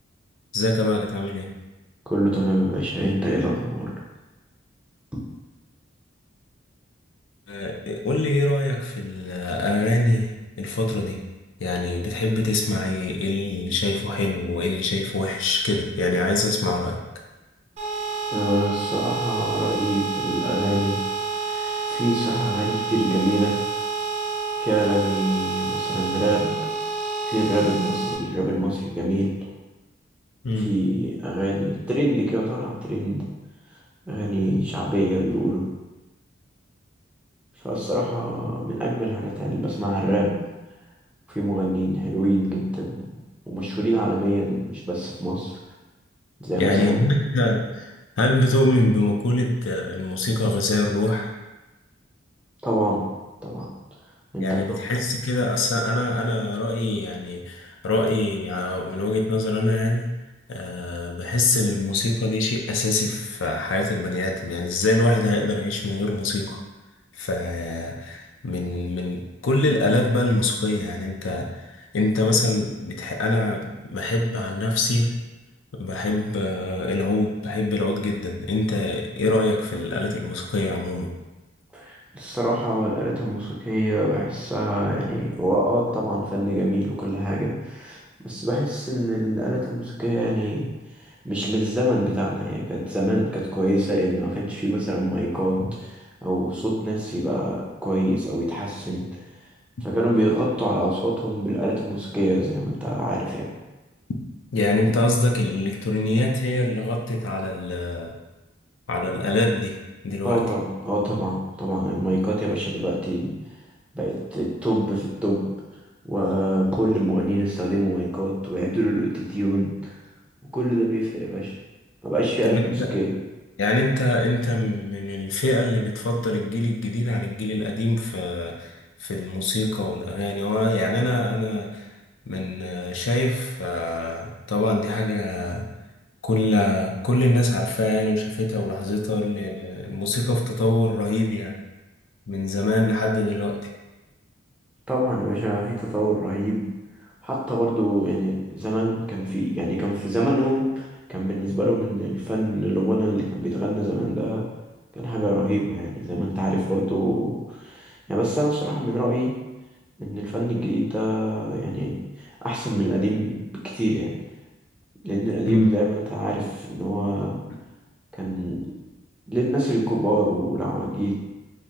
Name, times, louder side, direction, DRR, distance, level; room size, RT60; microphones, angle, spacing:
voice 1, 0.5-1.5 7.5-10.3 10.6-11.2 11.6-17.0 30.4-30.7 46.6-51.3 54.4-60.1 60.5-66.6 67.1-71.5 71.9-75.1 75.7-81.1 95.6-95.7 99.8-99.9 104.5-108.1 108.9-109.8 110.0-110.4 122.4-122.9 123.6-131.9 132.3-135.6 136.2-141.6 142.3-143.7 165.5-165.7, left 2 dB, 80° left, 1 dB, 0.5 m, -24 dB
voice 2, 2.1-3.9 18.3-21.0 21.4-23.6 24.6-26.6 27.3-29.3 30.6-33.2 34.1-35.6 37.6-40.4 41.3-43.0 43.5-45.5 46.4-47.1 52.6-53.0 53.4-53.7 54.3-54.8 81.7-88.0 88.2-90.7 91.2-95.8 96.2-99.0 99.8-103.5 110.2-113.3 113.9-115.4 116.0-119.9 120.5-121.5 122.0-123.1 144.9-146.6 147.2-154.4 155.0-159.3 160.0-163.4 163.7-164.1 165.0-167.4 168.2-168.6 169.3-171.1, right 1 dB, 5° right, -5 dB, 0.6 m, -25 dB
sound 1, 17.8-28.2, right 4 dB, 35° right, 0.8 m, -28 dB
3.8 x 2.7 x 2.8 m, 1.1 s
head